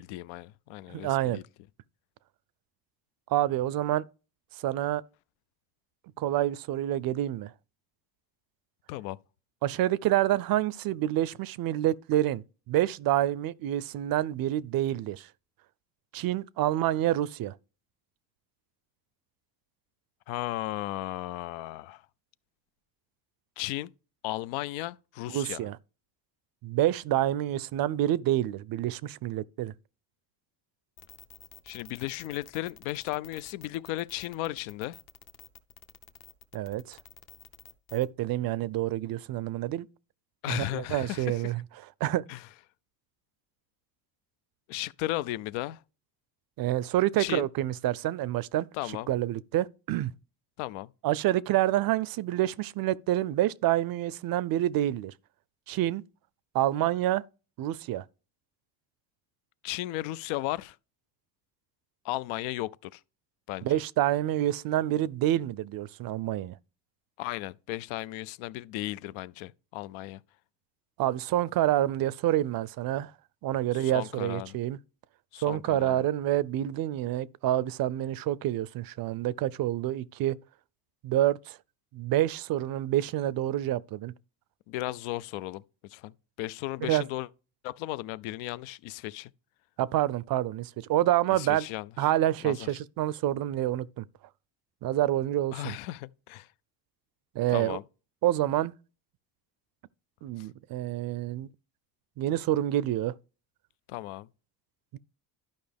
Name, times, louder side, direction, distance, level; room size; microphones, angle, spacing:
voice 1, 0.0-1.4 8.9-9.2 20.3-22.0 23.6-23.9 24.2-25.6 31.7-35.0 40.4-41.5 42.3-42.4 44.7-45.8 47.2-47.5 48.7-49.1 50.6-50.9 59.6-60.8 62.0-63.0 63.5-63.8 67.2-70.2 73.7-74.6 75.3-76.0 84.7-85.6 85.9-87.3 87.6-89.3 91.3-91.9 92.4-92.7 95.5-96.5 97.5-97.8 100.4-100.5 103.9-104.3, left 16 dB, 85° left, 0.5 m, -35 dB
voice 2, 0.9-1.4 3.3-4.0 4.6-5.0 6.2-7.5 9.6-15.3 16.1-17.5 25.3-25.8 26.6-29.7 36.5-37.0 37.9-39.9 40.5-41.6 42.0-42.2 46.6-48.7 49.1-50.1 51.0-55.1 55.7-56.0 56.5-57.2 57.6-58.0 63.6-66.6 71.0-73.1 73.4-74.8 75.4-80.4 81.0-81.6 81.9-84.1 86.8-87.0 89.8-91.7 92.0-94.0 94.8-95.7 97.4-97.8 98.2-98.7 100.2-101.5 102.2-103.1 104.9-105.0, right 13 dB, 50° right, 0.5 m, -27 dB
sound 1, 31.0-38.1, left 9 dB, 50° left, 0.9 m, -51 dB
11.5 x 5.2 x 3.4 m
cardioid pair, 105°, 47 cm